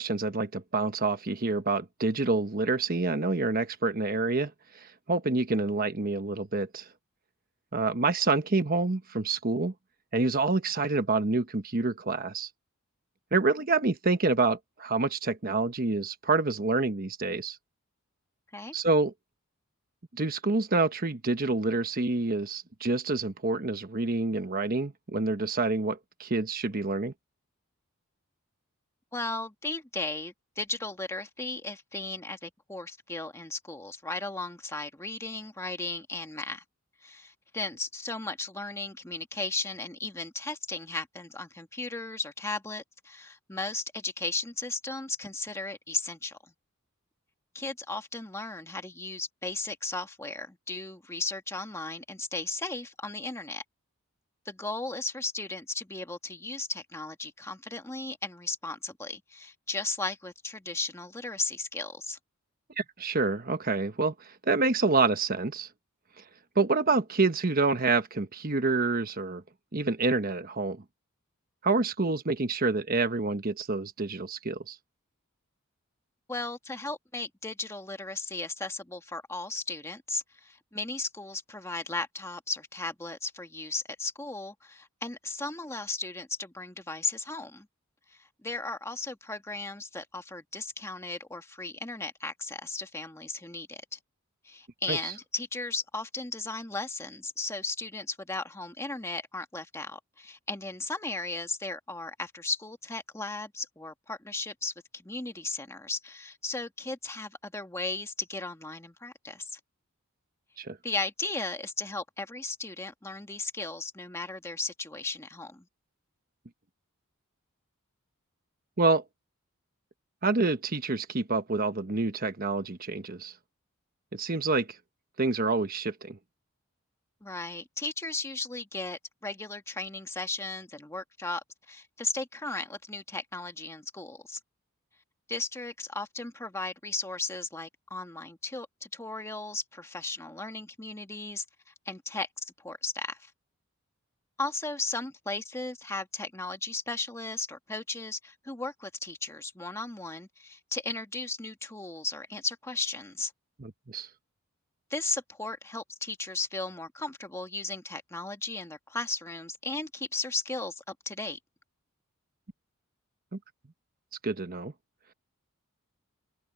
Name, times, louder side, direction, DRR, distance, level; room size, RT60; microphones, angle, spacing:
voice 1, 0.0-6.9 7.7-9.7 10.1-12.5 13.3-17.6 18.7-19.1 20.1-27.1 62.8-65.7 66.6-69.4 69.7-70.8 71.6-74.8 94.9-95.1 110.6-110.8 118.8-119.0 120.2-123.3 124.1-124.7 125.2-126.2 153.6-154.1 163.3-163.4 164.2-164.7, right 3 dB, 40° right, 1.1 m, -27 dB
voice 2, 29.1-36.6 37.0-46.4 47.5-53.6 54.4-62.2 76.3-87.7 88.1-94.0 94.4-109.6 110.8-115.7 127.2-134.4 135.3-143.3 144.4-153.3 154.9-161.4, left 3 dB, 15° left, 1.6 m, -36 dB
open air
head